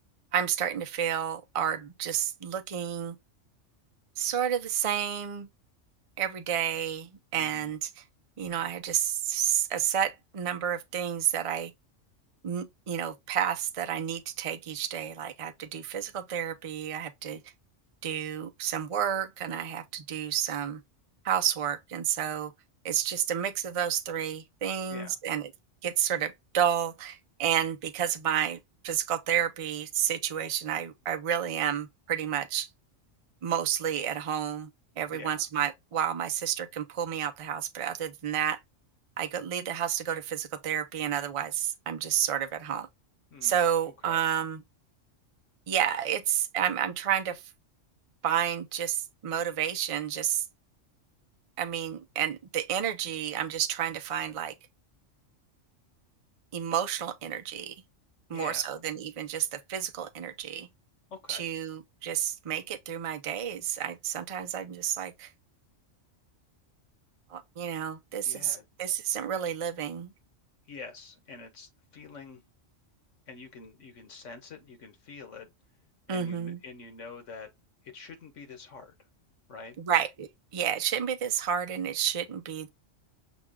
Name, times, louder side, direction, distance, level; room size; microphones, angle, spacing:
voice 1, 0.3-3.2 4.2-5.5 6.2-7.9 8.4-11.7 12.4-17.4 18.0-20.8 21.2-22.5 22.8-25.5 25.8-32.7 33.4-34.7 35.0-38.6 39.2-42.9 43.4-44.6 45.7-47.4 48.2-50.4 51.6-54.5 56.5-57.7 58.3-60.7 61.3-65.3 67.3-70.1 76.1-76.6 79.8-82.7, right 9 dB, 45° right, 0.4 m, -30 dB
voice 2, 7.3-7.7 24.9-25.2 35.1-35.4 43.3-43.6 44.0-44.2 58.3-58.7 61.1-61.5 68.2-68.7 70.7-72.4 73.3-75.5 76.1-77.5 77.9-78.9 79.5-79.8, left 4 dB, 75° left, 1.3 m, -46 dB
6.0 x 2.3 x 3.5 m
omnidirectional pair, 1.3 m